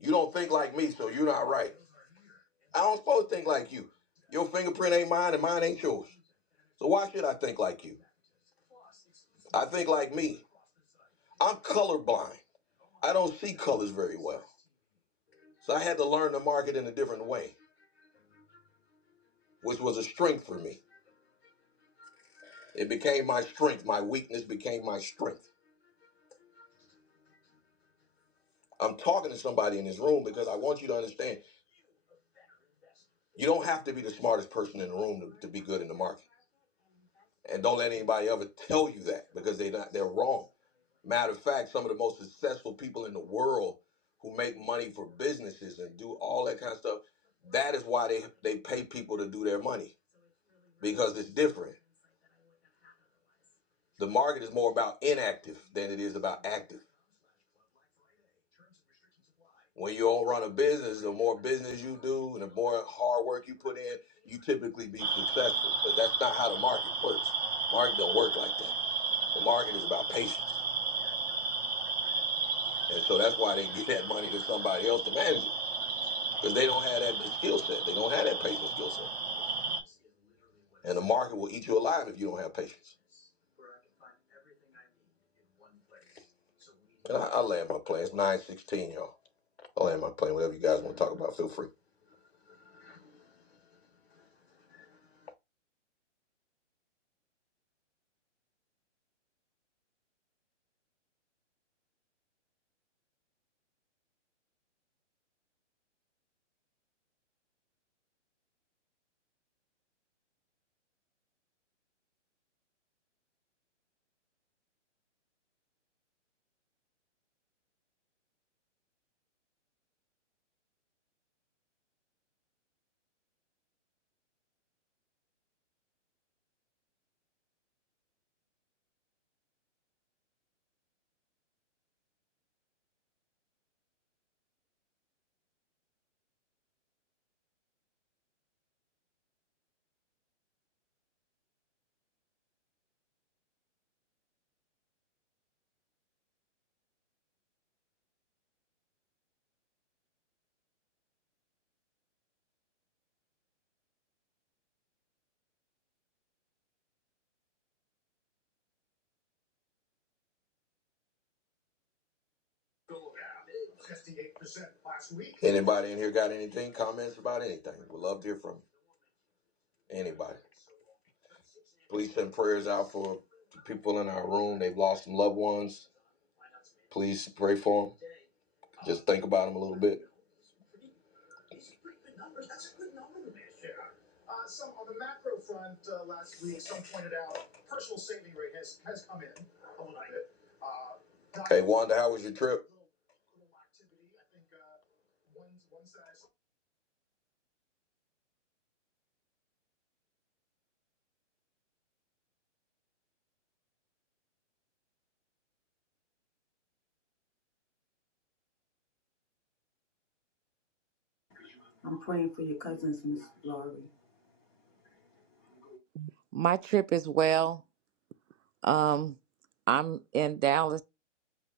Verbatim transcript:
You don't think like me, so you're not right. I don't supposed to think like you. Your fingerprint ain't mine and mine ain't yours. So why should I think like you? I think like me. I'm colorblind. I don't see colors very well. So I had to learn to market in a different way, which was a strength for me. It became my strength. My weakness became my strength. I'm talking to somebody in this room because I want you to understand you don't have to be the smartest person in the room to, to be good in the market. And don't let anybody ever tell you that, because they not, they're wrong. Matter of fact, some of the most successful people in the world who make money for businesses and do all that kind of stuff, that is why they, they pay people to do their money, because it's different. The market is more about inactive than it is about active. When you all run a business, the more business you do and the more hard work you put in, you typically be successful. But that's not how the market works. The market don't work like that. The market is about patience. And so that's why they give that money to somebody else to manage it. Because they don't have that skill set. They don't have that patience skill set. And the market will eat you alive if you don't have patience. And I, I land my plane. It's nine sixteen, y'all. I'll land my plane. Whatever you guys want to talk about, feel free. Anybody in here got anything, comments about anything? We'd love to hear from you. Anybody. Please send prayers out for the people in our room. They've lost some loved ones. Please pray for them. Just think about them a little bit. Uh, some on the macro front uh, last week, some pointed out personal saving rate has, has come in a little bit. Uh, hey, Wanda, how was your trip? Little, little activity. I think uh, one, one side I saw. I'm praying for your cousins, Miss Laurie. My trip is well. Um, I'm in Dallas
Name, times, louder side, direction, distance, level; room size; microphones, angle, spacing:
voice 1, 0.0-2.4 2.7-3.9 4.3-6.1 6.8-7.9 8.7-8.9 9.4-10.4 11.4-12.4 13.0-14.5 15.6-17.5 19.6-20.8 22.0-22.1 22.4-25.4 26.6-26.7 28.8-31.4 33.4-36.1 37.4-40.5 41.0-43.7 44.2-47.0 47.4-49.9 50.8-51.7 52.8-52.9 54.0-56.8 59.8-64.0 64.2-67.3 67.7-68.8 69.3-70.6 71.0-71.1 71.7-71.9 72.7-75.5 75.8-75.9 76.4-79.1 80.8-82.9 83.6-84.1 84.7-84.8 85.9-86.0 87.0-89.1 89.8-91.7 92.7-93.0 94.7-94.8 162.9-168.6 169.9-170.4 171.9-173.2 173.5-175.9 176.4-176.5 176.9-178.2 178.8-180.1 180.8-180.9 181.5-183.9 184.3-190.2 190.6-191.0 191.3-192.6 194.6-194.8 195.4-195.6 195.9-196.0, left 5 dB, 55° left, 1.1 m, -31 dB
sound 1, 65.0-79.8, right 4 dB, 30° right, 0.8 m, -33 dB
voice 2, 211.3-213.9 215.6-215.8, left 2 dB, 10° left, 0.8 m, -36 dB
voice 3, 216.0-217.6 218.6-219.1 219.7-220.8, right 10 dB, 85° right, 0.5 m, -27 dB
6.6 x 2.8 x 2.3 m
hypercardioid pair, 170°, 37 cm